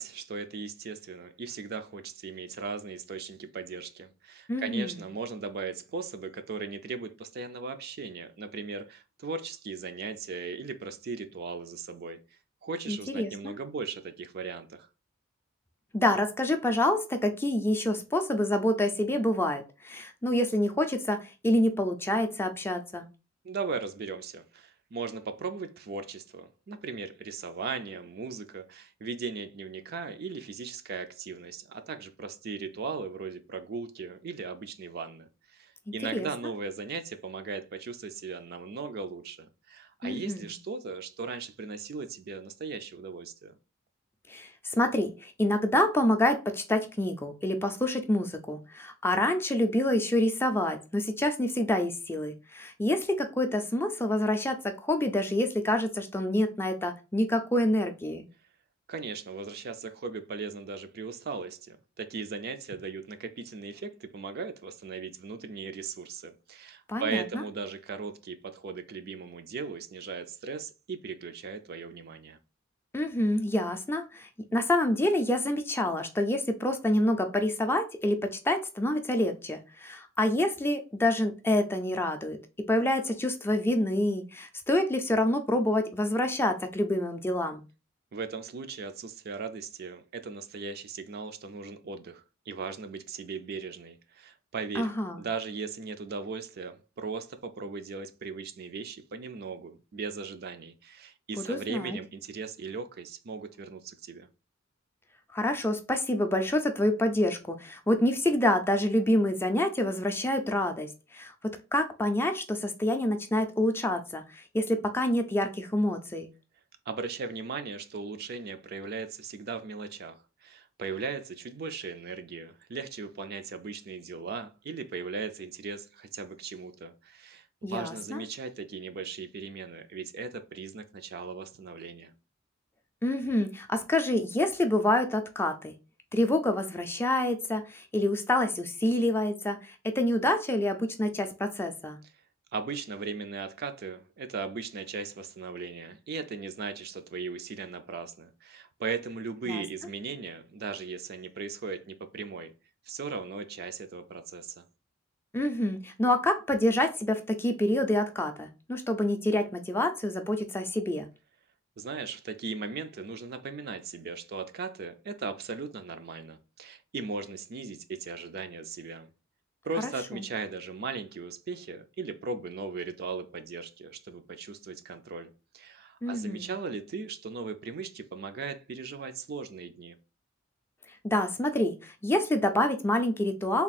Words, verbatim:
что это естественно, и всегда хочется иметь разные источники поддержки. Конечно, Мгм. можно добавить способы, которые не требуют постоянного общения, например, творческие занятия или простые ритуалы за собой. Хочешь узнать Интересно. немного больше о таких вариантах? Да, расскажи, пожалуйста, какие еще способы заботы о себе бывают? Ну, если не хочется или не получается общаться. Давай разберемся. Можно попробовать творчество, например, рисование, музыка, ведение дневника или физическая активность, а также простые ритуалы вроде прогулки или обычной ванны. Иногда Интересно. новое занятие помогает почувствовать себя намного лучше. А есть ли Мгм. что-то, что раньше приносило тебе настоящее удовольствие? Смотри, иногда помогает почитать книгу или послушать музыку, а раньше любила еще рисовать, но сейчас не всегда есть силы. Есть ли какой-то смысл возвращаться к хобби, даже если кажется, что нет на это никакой энергии? Конечно, возвращаться к хобби полезно даже при усталости. Такие занятия дают накопительный эффект и помогают восстановить внутренние ресурсы. Понятно. Поэтому даже короткие подходы к любимому делу снижают стресс и переключают твое внимание. Мгм, ясно. На самом деле я замечала, что если просто немного порисовать или почитать, становится легче. А если даже это не радует и появляется чувство вины, стоит ли все равно пробовать возвращаться к любимым делам? В этом случае отсутствие радости– это настоящий сигнал, что нужен отдых, и важно быть к себе бережной. Поверь, Ага, даже если нет удовольствия, просто попробуй делать привычные вещи понемногу, без ожиданий. И со буду знать. временем интерес и легкость могут вернуться к тебе. Хорошо, спасибо большое за твою поддержку. Вот не всегда даже любимые занятия возвращают радость. Вот как понять, что состояние начинает улучшаться, если пока нет ярких эмоций? Обращай внимание, что улучшение проявляется всегда в мелочах. Появляется чуть больше энергии, легче выполнять обычные дела или появляется интерес хотя бы к чему-то. Важно Ясно. замечать такие небольшие перемены, ведь это признак начала восстановления. Мгм. А скажи, если бывают откаты, тревога возвращается или усталость усиливается, это неудача или обычная часть процесса? Обычно временные откаты– это обычная часть восстановления, и это не значит, что твои усилия напрасны. Поэтому любые Ясно. изменения, даже если они происходят не по прямой, все равно часть этого процесса. Мгм. Ну а как поддержать себя в такие периоды отката? Ну, чтобы не терять мотивацию, заботиться о себе. Знаешь, в такие моменты нужно напоминать себе, что откаты– это абсолютно нормально, и можно снизить эти ожидания от себя. Просто Хорошо. отмечай даже маленькие успехи или пробуй новые ритуалы поддержки, чтобы почувствовать контроль. А Мгм. замечала ли ты, что новые привычки помогают переживать сложные дни? Да, смотри, если добавить маленький ритуал,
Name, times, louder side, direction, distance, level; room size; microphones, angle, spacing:
voice 1, 0.0-12.2 12.6-14.9 23.4-43.5 58.9-72.4 88.1-94.9 95.2-104.3 116.9-132.1 142.5-152.5 152.9-154.6 161.8-169.1 169.6-180.0, right 4 dB, 50° right, 0.4 m, -38 dB
voice 2, 4.5-5.0 12.9-13.5 15.9-23.1 36.1-36.3 40.0-40.5 44.3-58.3 66.9-67.4 72.9-82.4 82.7-87.6 94.7-95.2 101.4-102.0 105.3-111.3 111.7-116.3 127.6-128.2 133.0-135.8 136.1-142.0 149.5-149.6 155.3-161.1 176.0-176.5 181.0-183.6, left 1 dB, 10° left, 0.4 m, -27 dB
3.4 x 2.4 x 4.0 m
head